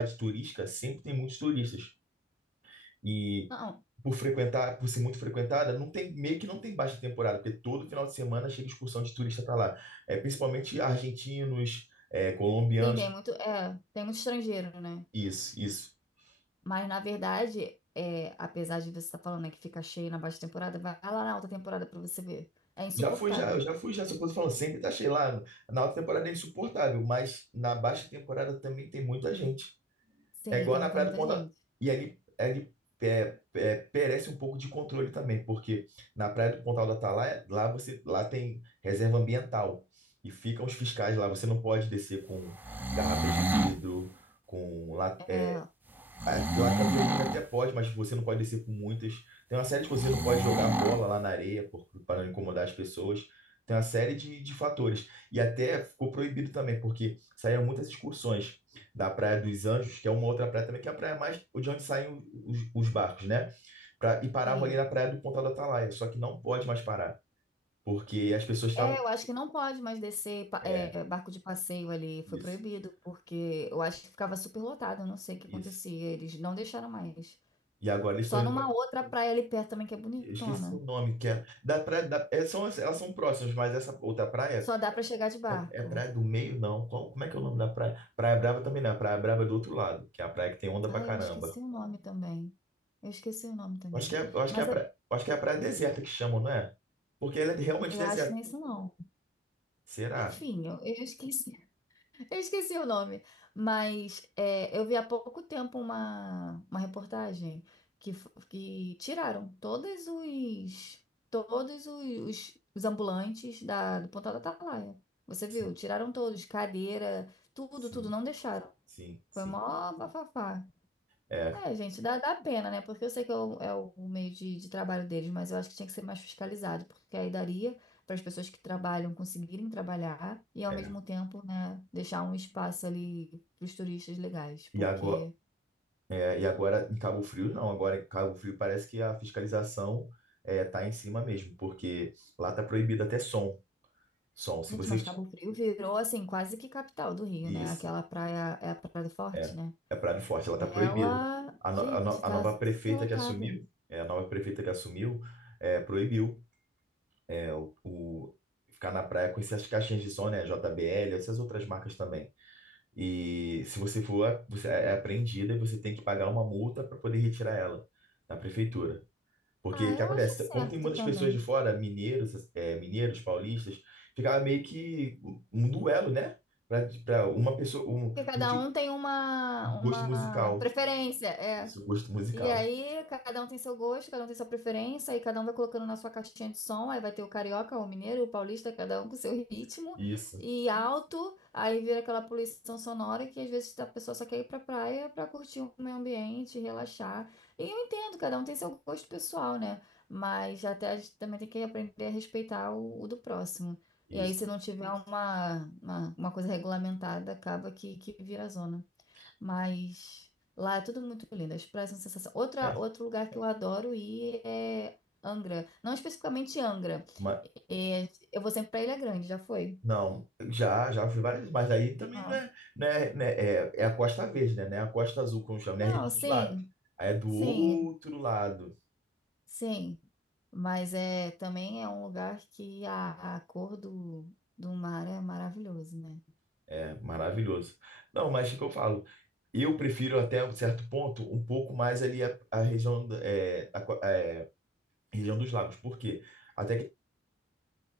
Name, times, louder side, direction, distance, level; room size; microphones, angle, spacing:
voice 1, 0.0-1.9 2.7-3.5 4.0-11.8 12.1-13.1 15.1-15.9 22.9-29.7 30.5-31.4 31.8-32.7 33.0-35.8 36.2-39.8 40.2-42.6 42.9-44.2 44.5-45.6 46.3-53.2 53.7-67.1 67.9-68.9 70.6-70.9 72.3-72.6 75.5-75.7 77.8-78.5 80.2-84.7 85.5-91.5 93.9-96.7 97.2-98.3 99.9-100.4 115.6-115.7 117.9-118.1 119.0-119.2 119.4-119.5 121.3-121.6 130.7-130.9 134.7-135.2 136.1-140.1 140.4-142.1 142.4-143.6 144.4-145.0 147.4-147.8 149.3-149.5 149.9-151.2 151.6-153.6 153.9-156.4 157.3-158.3 158.8-162.3 163.0-167.8 168.3-169.0 169.6-176.3 176.7-178.6 179.6-180.6 181.7-182.6 190.0-190.4 204.1-204.3 209.2-209.3 212.6-212.7 217.2-217.4 219.8-226.5 227.0-228.7 236.7-239.2 239.5-244.4 245.1-246.8, right 1 dB, 45° right, 3.2 m, -32 dB
voice 2, 12.8-15.0 16.7-22.4 22.8-23.6 30.4-31.5 45.3-45.7 64.4-64.8 68.8-77.3 78.3-80.8 84.7-86.0 90.9-91.3 91.6-92.5 93.0-94.1 94.5-94.7 97.9-99.1 100.1-101.6 102.1-111.0 111.3-115.0 115.3-118.7 119.4-120.7 121.5-135.3 144.7-149.7 150.6-151.5 151.8-152.5 152.9-153.6 169.7-170.2 170.5-171.4 178.2-181.8 182.3-190.0 190.4-203.8 204.1-208.8 209.1-210.3 210.6-214.9 215.2-217.2 217.7-219.8 222.1-222.4 225.8-226.7 227.4-227.8 229.5-230.0 230.5-236.2, left 2 dB, 20° left, 0.7 m, -36 dB
snoring sounds, 42.6-43.8 46.2-47.4 49.9-51.0, right 1 dB, 10° right, 0.3 m, -30 dB
8.1 x 7.5 x 2.5 m
head